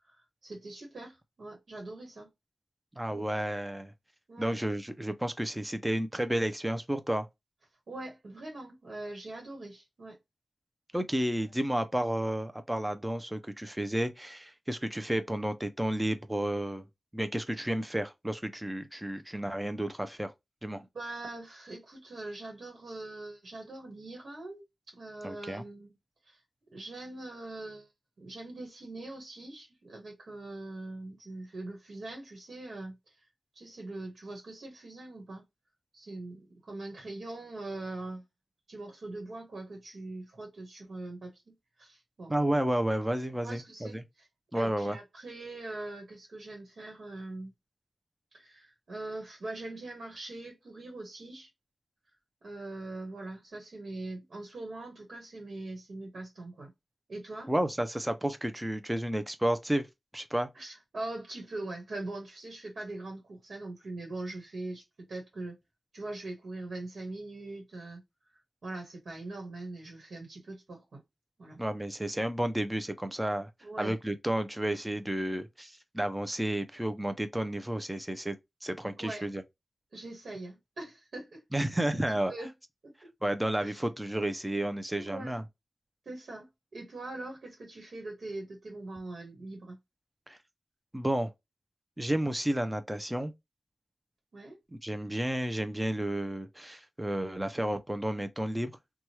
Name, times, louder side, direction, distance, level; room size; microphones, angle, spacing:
voice 1, 0.1-2.3 3.1-3.3 4.3-4.5 7.9-10.2 20.9-25.9 26.3-26.4 26.7-27.9 28.2-33.2 33.5-35.4 35.9-38.2 38.7-41.5 41.8-42.3 43.4-44.3 44.5-47.5 48.3-51.5 52.4-56.7 57.1-57.5 60.5-65.6 65.9-68.0 68.6-71.0 71.4-71.6 73.6-74.0 79.0-79.2 79.9-81.4 81.8-81.9 82.3-82.5 82.8-83.1 83.6-83.8 84.9-85.4 86.0-89.8 94.3-94.6, right 2 dB, 80° right, 1.2 m, -42 dB
voice 2, 3.0-3.9 4.4-7.3 10.9-16.8 17.1-20.3 20.6-20.8 25.2-25.6 42.3-44.0 44.5-45.0 57.5-59.9 60.1-60.5 71.6-73.5 73.8-78.4 78.6-79.4 81.5-82.3 83.2-85.4 90.3-90.4 90.9-91.3 92.0-93.3 94.7-98.7, right 1 dB, 15° right, 0.6 m, -31 dB
2.9 x 2.3 x 2.9 m
cardioid pair, 50°, 0 cm